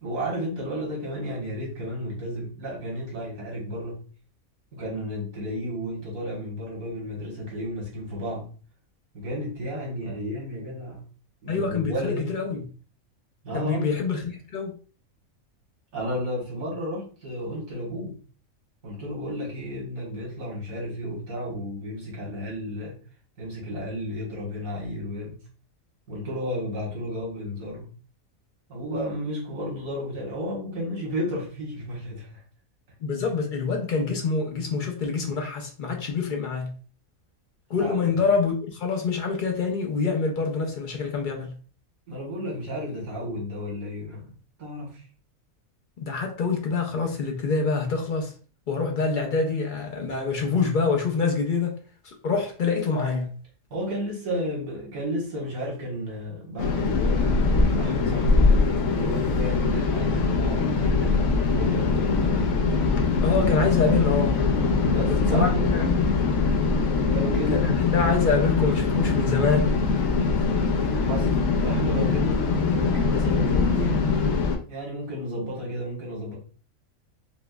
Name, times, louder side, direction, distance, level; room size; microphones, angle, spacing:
voice 1, 0.0-4.1 4.7-8.5 9.1-11.0 11.4-12.4 13.4-13.9 15.9-18.2 18.8-23.0 23.4-25.4 26.1-27.9 28.7-32.4 37.8-38.2 42.1-45.1 53.7-58.5 58.9-62.4 64.9-65.7 67.0-67.7 71.0-71.3 71.6-72.5 72.7-74.0 74.7-76.4, equal, 80° right, 1.8 m, -32 dB
voice 2, 11.5-12.6 13.5-14.2 14.5-14.8 33.0-36.7 37.7-41.5 46.0-48.3 48.7-51.8 52.0-53.3 63.2-64.4 65.1-65.8 67.5-69.8, left 5 dB, 55° left, 0.5 m, -26 dB
sound 1, 56.6-74.6, left 4 dB, 70° left, 1.0 m, -22 dB
5.1 x 2.0 x 2.2 m
omnidirectional pair, 1.4 m